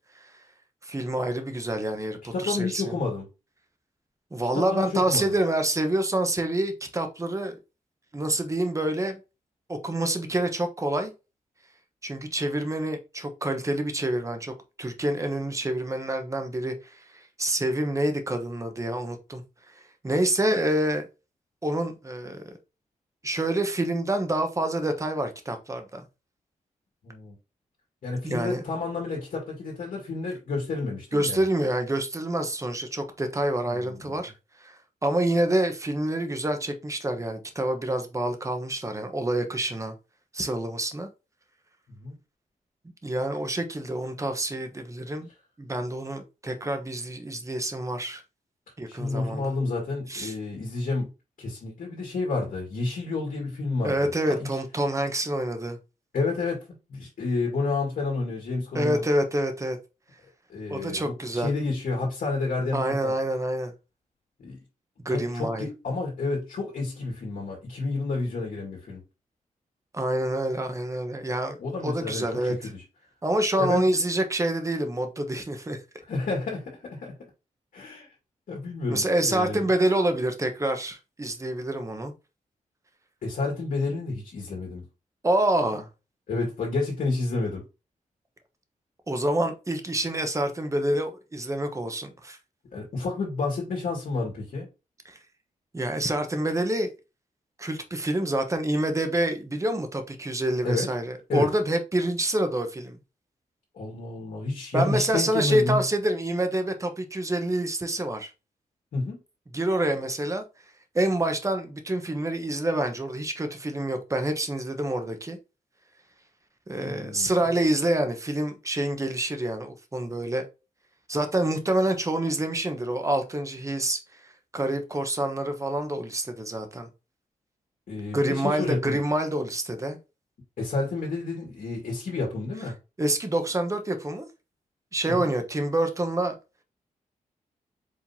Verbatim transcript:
Filmi ayrı bir güzel yani Harry Potter Kitaplarını hiç serisi. okumadım. Vallahi Kitaplarını ben hiç tavsiye okumadım. ederim. Eğer seviyorsan seriyi, kitapları nasıl diyeyim, böyle okunması bir kere çok kolay. Çünkü çevirmeni çok kaliteli bir çevirmen. Çok Türkiye'nin en ünlü çevirmenlerinden biri. Sevim neydi kadının adı ya, unuttum. Neyse e, onun e, şöyle filmden daha fazla detay var kitaplarda. Hmm. Yani filmde Yani tam anlamıyla kitaptaki detaylar filmde gösterilmemiş değil mi yani? gösterilmiyor, yani gösterilmez sonuçta, çok detay var, ayrıntı Hmm. var. Ama yine de filmleri güzel çekmişler, yani kitaba biraz bağlı kalmışlar, yani olay akışına, sıralamasına. Hı hı. Yani o şekilde onu tavsiye edebilirim. Ben de onu tekrar bir izley- izleyesim var yakın Şimdi notumu zamanda. aldım zaten. Ee, izleyeceğim kesinlikle. Bir de şey vardı. Yeşil Yol diye bir film Evet vardı. evet, Tom Hiç. Tom Hanks'in oynadığı. Evet evet. Ee, Bonnie Hunt falan oynuyor. James Evet Conner. evet evet evet. O da Ee, çok o güzel. şeyde geçiyor. Hapishanede gardiyanlık Aynen yapan. aynen aynen. Ee, Green çok çok Mile. ge- ama evet çok eski bir film ama iki bin yılında vizyona giren bir film. Aynen öyle aynen öyle. Ya O da o da mesela beni güzel, çok evet. çekiyor. Ama şu an onu Evet. izleyecek şeyde değilim, modda değilim. Ya Mesela bilmiyorum. Esaretin Ee, Bedeli olabilir, tekrar izleyebilirim onu. Esaretin Bedeli'ni de hiç izlemedim. Aa, Evet bak gerçekten hiç izlemedim. o zaman ilk işin Esaretin Bedeli izlemek olsun. Yani ufak bir bahsetme şansın var mı peki? Ya Esaretin Bedeli kült bir film zaten. IMDb biliyor musun? Top iki yüz elli Evet. vesaire. Evet. Orada hep birinci sırada o film. Allah Allah. Hiç Ben yani hiç mesela denk sana şey gelmedim. tavsiye ederim. IMDb Top iki yüz elli listesi var. Hı hı. Gir oraya mesela. En baştan bütün filmleri izle bence. Orada hiç kötü film yok. Ben hepsini izledim oradaki. Ee, Hmm. sırayla izle yani. Film şeyin gelişir yani. Ufkun böyle. Zaten muhtemelen çoğunu izlemişindir. O altıncı. His, Karayip Korsanları falan da o listede zaten. Ee, bir de Green şey Mile de, Green soracaktım. Mile de o listede. Esaretin Bedeli dedin, e, eski bir yapım değil mi? Eski doksan dört yapımı. Hı Şey hı. oynuyor. Tim Burton'la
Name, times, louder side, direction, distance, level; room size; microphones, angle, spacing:
voice 1, 0.8-3.0 4.3-7.6 8.1-9.2 9.7-11.1 12.0-14.5 14.8-19.4 19.7-19.8 20.0-21.0 21.6-22.5 23.2-26.0 28.2-28.6 31.1-34.3 34.6-39.9 40.3-41.1 43.0-45.3 45.6-48.2 48.8-49.5 50.1-50.3 53.8-55.8 58.7-59.8 60.7-61.5 62.7-63.7 65.0-65.6 69.9-71.6 71.8-72.5 73.2-75.8 78.9-82.1 85.2-85.9 89.1-92.4 95.0-95.2 95.7-96.9 97.6-103.0 104.7-108.3 109.5-110.4 110.9-115.4 116.7-120.5 121.1-126.9 128.1-130.0 133.0-134.3 134.9-136.3, right 1 dB, 20° right, 1.1 m, -27 dB
voice 2, 2.3-3.3 4.5-5.4 27.0-27.3 28.0-31.4 33.6-34.2 41.9-42.2 48.9-51.1 51.4-54.5 56.1-56.6 56.9-59.0 60.5-63.1 64.4-64.6 65.1-69.0 71.6-72.8 73.6-73.9 76.1-77.1 77.7-78.1 78.5-79.7 83.2-84.9 86.3-87.6 92.7-94.7 100.6-100.9 101.3-101.5 103.7-105.8 108.9-109.2 116.8-117.4 127.9-129.0 130.6-132.7 135.1-135.3, left 3 dB, 75° left, 1.9 m, -30 dB
4.9 x 3.8 x 2.8 m
cardioid pair, 75°, 14 cm